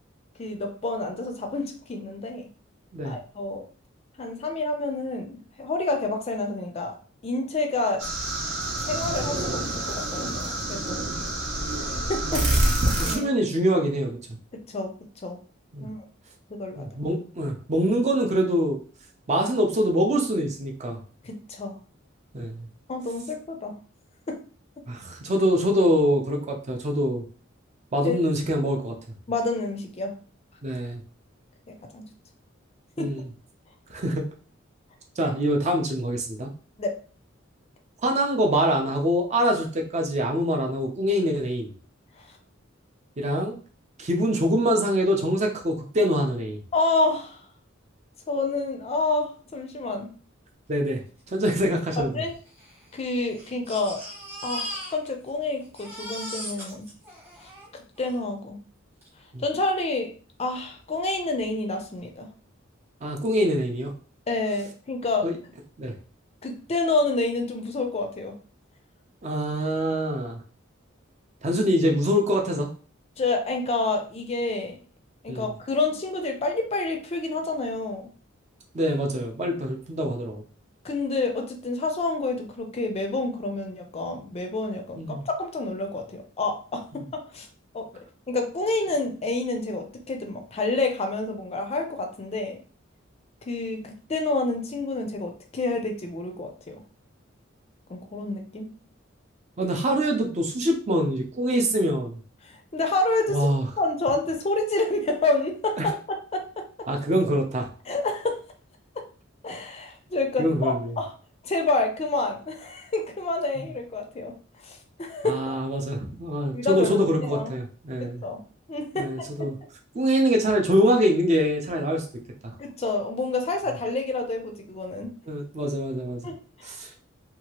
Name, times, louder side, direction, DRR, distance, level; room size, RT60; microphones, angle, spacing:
voice 1, 0.4-2.5 3.0-3.7 4.2-6.9 7.2-8.0 8.8-11.0 12.1-12.5 13.0-13.3 14.5-14.9 15.2-15.4 15.8-16.0 16.5-16.9 21.2-21.8 22.9-23.7 24.3-24.4 28.0-28.2 29.3-30.2 31.7-32.1 33.0-33.2 36.8-36.9 46.7-47.4 48.3-50.1 52.0-52.4 52.9-54.0 54.4-56.9 58.0-58.6 59.4-60.1 60.4-62.3 64.3-65.3 66.4-68.4 73.2-74.8 75.2-78.1 80.8-87.5 87.7-92.6 93.5-96.8 97.9-98.7 102.5-103.4 103.8-106.6 107.9-108.4 109.4-111.1 111.4-114.3 114.6-115.6 116.5-117.0 117.3-117.5 118.0-118.4 118.7-119.1 122.6-125.1 126.2-126.3 126.6-126.8, left 2 dB, 30° left, 4 dB, 0.4 m, -28 dB
sound 1, 8.0-13.2, right 1 dB, 65° right, 0.8 m, -27 dB
voice 2, 12.3-12.6 12.9-14.2 15.7-15.9 16.8-18.8 19.3-21.0 22.3-22.7 24.9-27.2 27.9-28.9 30.6-31.0 33.0-33.3 33.9-34.3 35.2-36.5 38.0-41.7 43.2-43.6 44.0-46.6 50.7-51.0 51.3-52.1 59.3-59.4 63.0-63.9 65.2-65.3 65.8-65.9 69.2-70.4 71.4-72.7 75.3-75.5 78.7-80.4 85.0-85.3 99.6-102.2 103.3-103.7 105.8-105.9 106.9-107.7 110.4-110.9 115.2-118.2 118.9-119.6 119.9-122.0 125.3-126.2 126.6-126.9, equal, 35° right, 1 dB, 0.5 m, -24 dB
Crying sobbing, 51.3-51.4 51.6-51.7 52.5-55.4 55.6-58.2 59.0-59.1 59.5-59.6, equal, 10° right, 0.9 m, -38 dB
2.8 x 2.3 x 2.9 m, 0.39 s
head